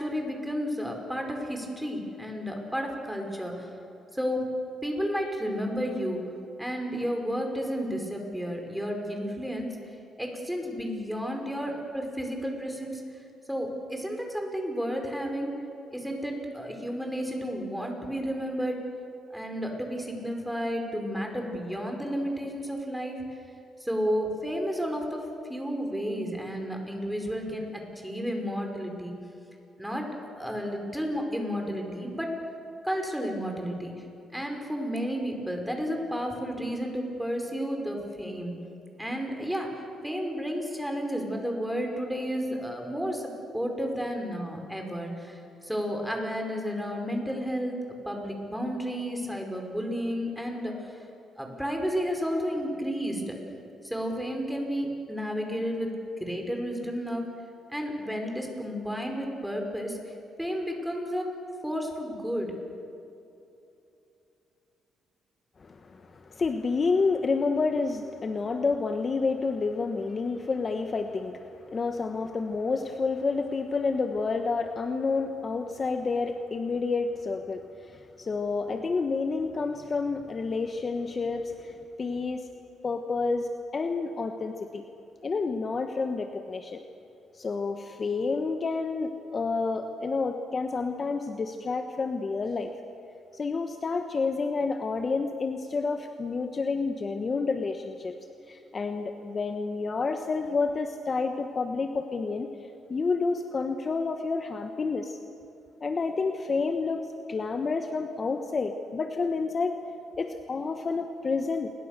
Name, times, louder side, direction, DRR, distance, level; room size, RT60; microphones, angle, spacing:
voice 1, 0.0-3.7 4.1-4.5 4.8-6.2 6.6-9.7 10.2-13.0 13.5-15.5 15.9-18.8 19.3-23.2 23.8-25.2 25.5-29.1 29.8-32.3 32.8-33.9 34.3-38.5 39.0-51.0 51.4-53.3 53.8-55.9 56.2-57.3 57.7-60.1 60.4-61.3 61.6-62.5, equal, ahead, 2 dB, 5.3 m, -32 dB
voice 2, 65.6-82.5 82.8-84.8 85.2-86.8 87.3-92.7 93.3-98.1 98.5-102.5 102.9-105.2 105.8-107.0 107.3-109.7 110.2-111.7, left 4 dB, 35° left, 6 dB, 1.3 m, -29 dB
29.0 x 22.5 x 6.8 m, 2.7 s
cardioid pair, 90°, 0 cm